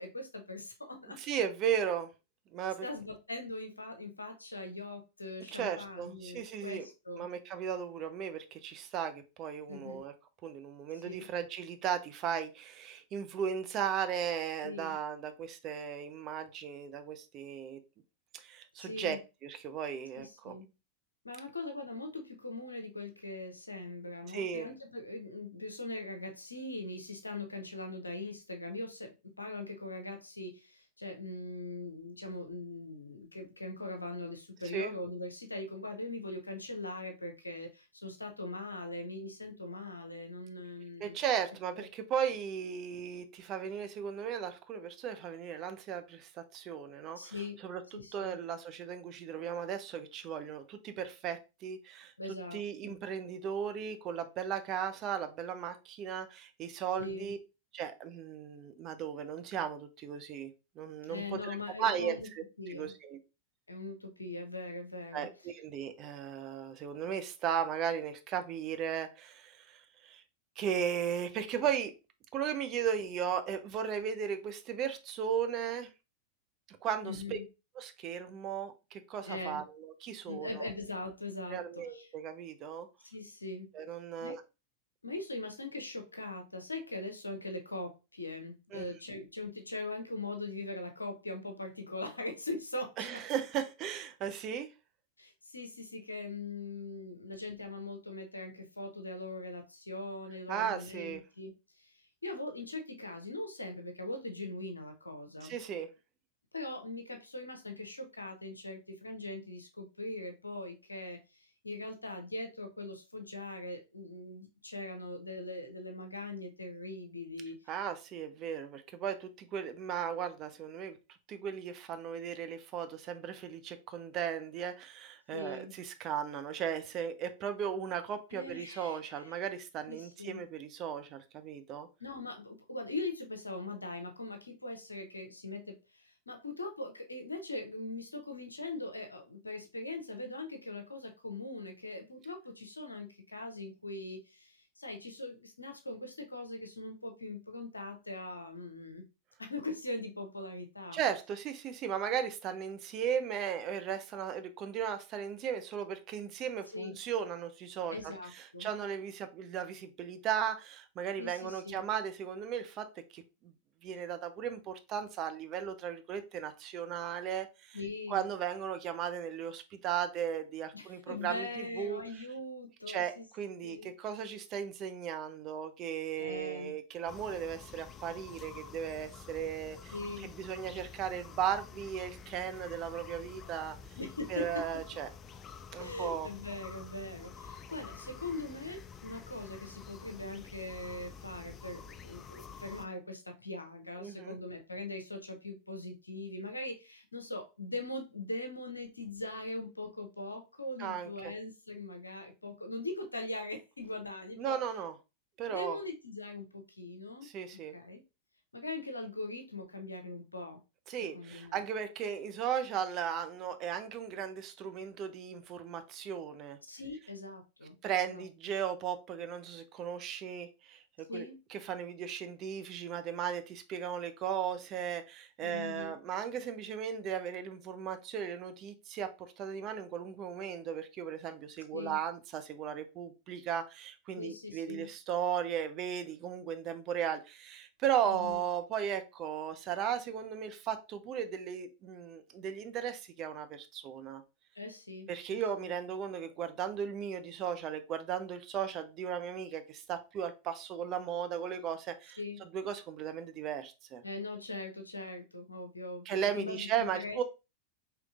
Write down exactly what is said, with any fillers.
è questa persona Sì, è vero, ma sta perché sbattendo in fa in faccia yacht, Certo, sì, champagne, sì, sì, ma questo. m'è capitato pure a me perché ci sta che poi Mh-mh. uno, ecco, appunto in un momento di Sì. fragilità ti fai influenzare Sì. da da queste immagini, da questi Sì. soggetti, perché poi, Sì, ecco sì. Ma è una cosa guarda molto più comune di quel che sembra. Molti Sì. anche per ehm, persone ragazzini si stanno cancellando da Instagram. Io se parlo anche con ragazzi, cioè, mhmm, diciamo, mhmm, che che ancora vanno alle superiori Sì. o all'università, dico: "Guarda, io mi voglio cancellare perché son stato male, mi mi sento male, non" Eh mhmm, certo, ma perché poi ti fa venire secondo me ad alcune persone fa venire l'ansia da prestazione, no, Sì, sì, soprattutto sì. nella società in cui ci troviamo adesso che ci vogliono tutti perfetti, tutti Esatto. imprenditori con la bella casa, la bella macchina e i Sì. soldi, cioè, mhmm, ma dove? Non siamo tutti così, non non Eh no, ma potremmo è mai una essere tutti utopia. così. È un'utopia, è vero, è vero. Eh, quindi, ehm, secondo me sta magari nel capire che perché poi quello che mi chiedo io è: vorrei vedere queste persone quando spengono Mh-mh. lo schermo che cosa Eh. fanno, chi Mh, e sono esatto, esatto. realmente, capito? Sì, sì. Cioè non Ma ma io so rimasta anche scioccata. Sai che adesso anche le coppie, ehm, Mh. c'è c'è un t c'è anche un modo di vivere la coppia un po' particolare sui social. Ah sì? Sì, sì, sì, che, mhmm, la gente ama molto mettere anche foto della loro relazione, dei loro Ah sì. momenti. Io a vo in certi casi, non sempre, perché a volte è genuina la cosa, Sì, sì. però mi cap so rimasta anche scioccata in certi frangenti di scoprire poi che in realtà dietro a quello sfoggiare, mhmm, c'erano delle delle magagne terribili. Ah sì, è vero, perché poi tutti quel ma guarda, secondo me tutti quelli che fanno vedere le foto sempre felici e contenti, eh, ehm, Sì. si scannano. Cioè, se è proprio una coppia per Eh, i social, magari stanno sì, insieme sì. per i social, capito? No, ma b b guarda, io all'inizio pensavo: "Ma dai, ma co ma chi può essere che si mette" ma purtroppo c invece mi sto convincendo e, uhm, per esperienza vedo anche che è una cosa comune, che purtroppo ci sono anche casi in cui, sai, ci so s nascono queste cose che sono un po' più improntate a mhmm, a una questione di popolarità. Certo, sì, sì, sì, ma magari stanno insieme e restano a r continuano a stare insieme solo perché insieme Sì, funzionano sui social, esatto. c'hanno le visia la visibilità, magari Sì, sì, vengono sì. chiamate. Secondo me il fatto è che, mhmm, viene data pure importanza a livello, tra virgolette, "nazionale", Sì. quando vengono chiamate nelle ospitate di alcuni È programmi vero, TV. aiuto, Cioè, sì, quindi sì. che cosa ci sta insegnando? Eh. Che che l'amore deve essere apparire, che deve essere che Sì. bisogna cercare il Barbie e il Ken della propria vita per cioè, è un È po' vero, è vero. Guarda, secondo me una cosa che si potrebbe anche fare per, mhmm, fermare questa piaga, Mh-mh. secondo me, per rendere i social più positivi, magari, non so, demo demonetizzare un poco poco Anche. l'influencer, maga poco non dico tagliare i guadagni, No, però no, no, però demonetizzare un pochino, Sì, sì. okay, magari anche l'algoritmo cambiarlo un po', Sì, secondo me. anche perché i social hanno è anche un grande strumento di informazione. Sì, esatto, Prendi esatto. Geopop, che non so se conosci, ehm, quelli Sì. che fanno i video scientifici, matematiche, ti spiegano le cose, Mh-mh. ehm, ma anche semplicemente avere l'informazione, le notizie a portata di mano in qualunque momento, perché io per esempio seguo Sì. l'ANSA, seguo la Repubblica, Sì, quindi sì, ti vedi le sì. storie, vedi comunque in tempo reale. Mh-mh. Però poi ecco, sarà secondo me il fatto pure delle mhmm, degli interessi che ha una persona. Eh sì, Perché sì, io mi sì. rendo conto che guardando il mio di social e guardando il social di una mia amica che sta più al passo con la moda, con le cose, so' Sì. due cose completamente diverse. Eh no, certo, certo, ovvio, Che ovvio. lei mi Ognuno ha dice: "Eh, ma il tuo" interessi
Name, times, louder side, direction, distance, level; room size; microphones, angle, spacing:
voice 1, 0.0-1.2 2.8-7.3 9.7-10.0 11.0-11.3 14.6-14.9 18.8-19.2 20.1-20.6 21.2-41.2 41.8-41.9 47.2-47.6 47.9-48.4 52.2-53.0 57.0-57.3 61.1-62.3 62.6-62.9 63.7-65.3 77.0-77.5 79.2-79.6 80.3-82.1 83.0-83.7 84.2-84.4 85.0-93.2 95.2-101.5 101.8-101.9 102.2-105.8 106.5-111.2 111.6-117.6 125.3-125.8 128.3-129.4 129.9-130.4 132.0-149.0 149.4-151.0 156.7-157.0 157.9-158.7 161.2-161.8 167.7-168.2 170.7-173.2 173.6-173.9 176.2-176.7 179.9-180.3 184.0-184.7 185.8-204.6 205.5-207.3 207.7-208.0 208.5-210.6 211.1-211.7 216.6-217.8 218.1-218.2 221.1-221.4 225.4-226.0 231.7-232.0 234.2-234.9 238.1-238.4 244.5-245.1 245.6-245.7 252.2-252.4 254.0-257.2, left 2 dB, 80° left, 0.7 m, -41 dB
voice 2, 1.2-2.1 2.5-2.9 5.5-6.9 7.2-10.1 10.4-17.8 18.3-20.6 24.3-24.7 34.7-34.9 41.0-47.3 47.6-47.8 48.1-52.1 52.5-57.4 57.7-60.5 60.8-62.2 62.7-63.2 65.1-70.2 70.6-71.9 72.3-75.9 76.8-77.4 77.8-80.7 81.5-82.9 83.7-84.4 88.7-88.9 93.0-94.7 100.5-101.2 105.4-105.9 117.7-121.0 121.3-131.9 150.9-163.5 163.8-167.8 168.1-172.2 172.9-179.9 180.2-184.0 184.3-185.1 185.7-186.3 194.0-194.4 200.8-201.3 204.4-204.9 205.4-205.8 207.2-207.7 210.9-216.6 217.8-244.2 245.1-252.2 252.5-254.0 256.1-257.2, right 8 dB, 35° right, 0.6 m, -36 dB
sound 1, 177.1-192.9, left 6 dB, 25° left, 0.3 m, -49 dB
4.8 x 3.1 x 2.4 m
figure-of-eight pair, 90°, 0 cm